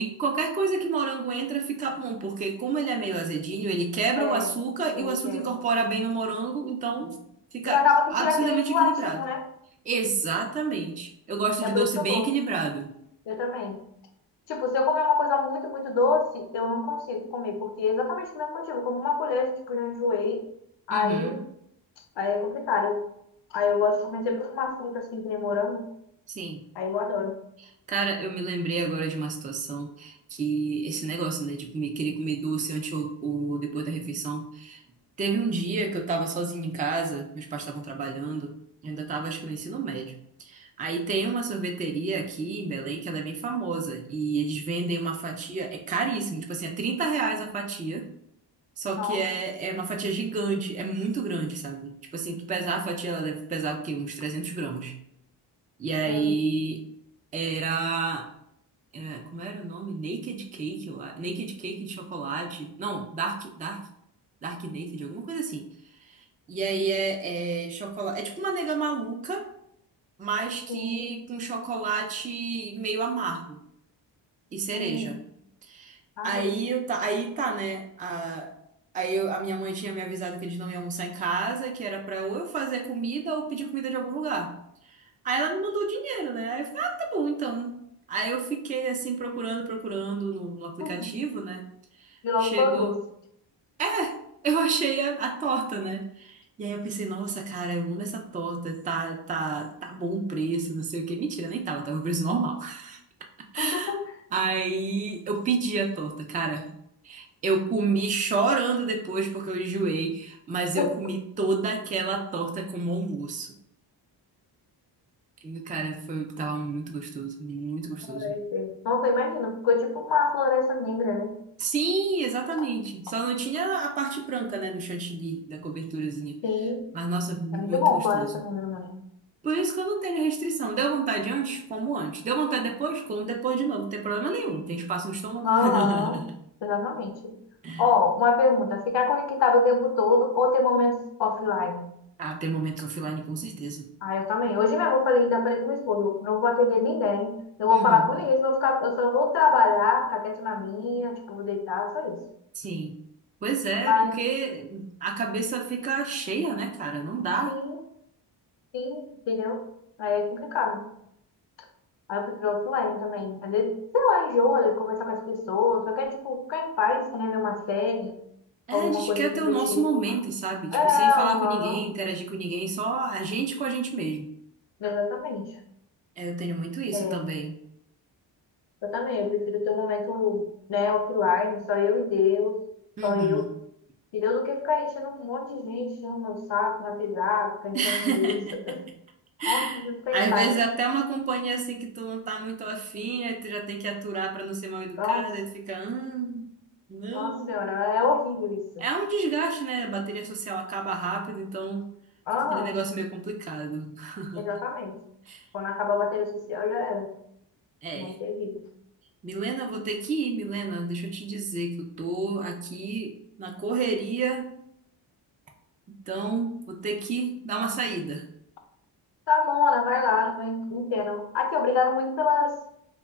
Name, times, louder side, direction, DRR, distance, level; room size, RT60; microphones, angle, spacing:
voice 1, 0.0-7.2 7.5-7.8 8.1-9.2 9.9-12.9 20.9-21.4 26.3-26.6 27.9-34.8 35.2-38.5 38.8-48.1 48.8-54.9 55.8-56.8 57.3-58.3 58.9-63.8 64.4-65.7 66.1-66.2 66.5-69.5 70.2-73.6 74.5-75.2 75.7-76.0 76.2-78.5 78.9-84.5 84.9-87.8 88.1-91.7 92.0-93.0 93.8-94.1 94.4-103.0 103.5-104.0 104.3-106.7 107.0-113.5 115.4-118.4 121.6-126.3 126.9-128.4 129.4-136.3 137.6-137.9 142.2-143.9 147.7-148.1 152.6-153.0 153.4-157.6 168.7-174.3 176.2-177.6 183.0-183.5 187.7-188.9 189.4-189.8 190.1-196.4 196.9-197.6 198.8-201.8 202.5-204.5 205.3-205.5 207.8-208.1 209.2-213.1 213.4-214.5 216.1-218.2, right 4 dB, 20° right, 3 dB, 0.3 m, -30 dB
voice 2, 4.2-4.5 5.0-5.5 7.7-9.4 11.6-12.3 13.3-13.8 14.5-20.4 20.9-21.4 22.2-23.0 23.5-25.8 26.8-27.4 49.0-49.2 56.1-56.4 70.7-71.1 74.7-75.2 76.2-76.7 90.8-91.2 92.2-93.0 103.6-104.0 110.8-110.9 118.1-121.3 126.4-126.8 127.5-129.0 135.4-136.2 136.6-137.3 137.8-141.9 144.0-152.2 153.8-154.2 157.5-157.8 158.7-159.6 160.0-160.8 162.1-168.2 168.7-170.0 170.7-171.8 174.8-175.5 176.9-177.2 178.8-182.6 183.0-183.5 184.1-188.4 188.7-188.8 189.5-190.5 195.0-195.3 197.1-198.8 202.3-202.8 204.4-205.0 205.5-207.1 207.9-208.6 219.3-222.6, left 4 dB, 70° left, 5 dB, 0.6 m, -25 dB
2.2 x 2.1 x 3.5 m, 0.73 s
cardioid pair, 100°, 45 cm